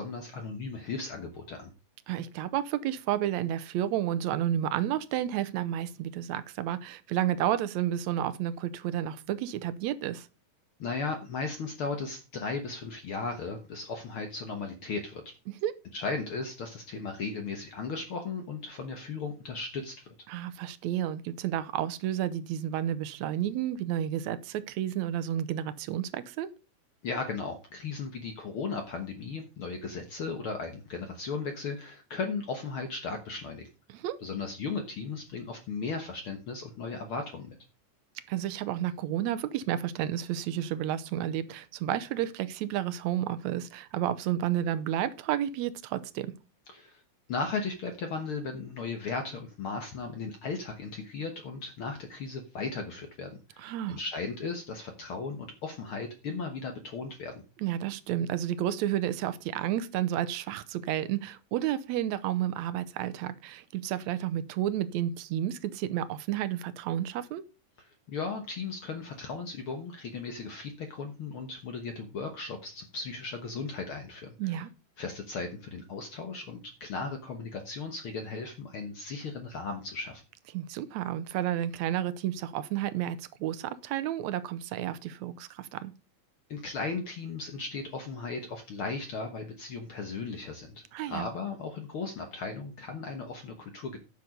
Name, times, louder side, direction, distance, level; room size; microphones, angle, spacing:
voice 1, 0.0-1.7 10.8-15.2 15.9-20.1 27.0-33.7 34.2-37.6 46.7-47.0 47.3-57.3 68.1-74.6 75.0-80.2 86.5-94.0, left 4 dB, 55° left, 1.7 m, -36 dB
voice 2, 2.1-10.3 15.6-15.7 20.3-26.5 33.9-34.2 38.3-46.3 53.6-54.0 57.6-67.4 74.4-74.7 80.5-85.9 90.9-91.3, right 11 dB, 75° right, 1.9 m, -31 dB
10.5 x 6.8 x 5.2 m
omnidirectional pair, 3.6 m